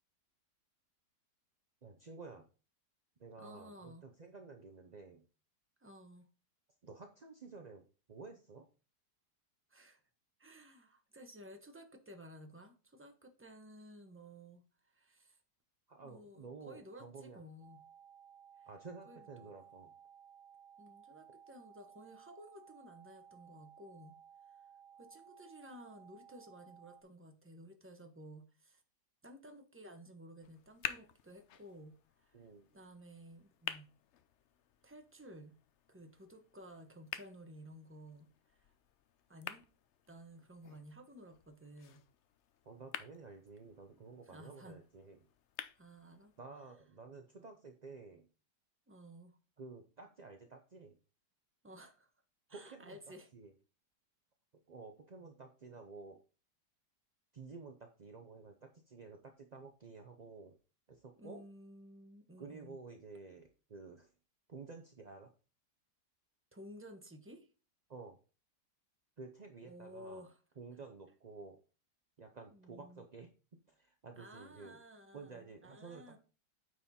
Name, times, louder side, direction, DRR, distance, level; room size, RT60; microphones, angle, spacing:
voice 1, 1.8-2.4 3.2-5.2 6.8-8.7 15.9-17.4 18.7-19.9 32.3-32.7 42.6-45.2 46.4-48.3 49.6-51.0 52.5-53.0 53.3-53.5 54.7-56.2 57.3-60.5 60.9-61.4 62.4-64.1 64.5-65.3 67.9-68.2 69.2-70.2 70.6-71.6 72.2-73.3 73.7-74.8 75.1-76.2, right 4 dB, 50° right, 4 dB, 0.5 m, -52 dB
voice 2, 3.4-4.1 5.8-6.3 9.7-10.0 10.4-15.4 16.0-17.8 18.6-18.7 19.1-19.5 20.8-24.1 24.5-24.6 25.0-28.8 29.2-32.4 32.7-33.9 34.8-35.5 35.9-38.7 39.3-39.7 40.1-42.0 44.2-44.8 45.7-46.3 48.9-49.3 51.6-52.1 52.5-53.3 61.2-62.8 66.5-67.5 69.6-70.4 72.5-73.0 74.2-76.2, equal, 10° right, 5 dB, 0.9 m, -54 dB
sound 1, 17.6-27.0, right 8 dB, 80° right, 1.3 m, -59 dB
sound 2, 30.4-46.4, left 10 dB, 75° left, 0.6 m, -50 dB
9.0 x 4.8 x 4.2 m, 0.35 s
omnidirectional pair, 1.9 m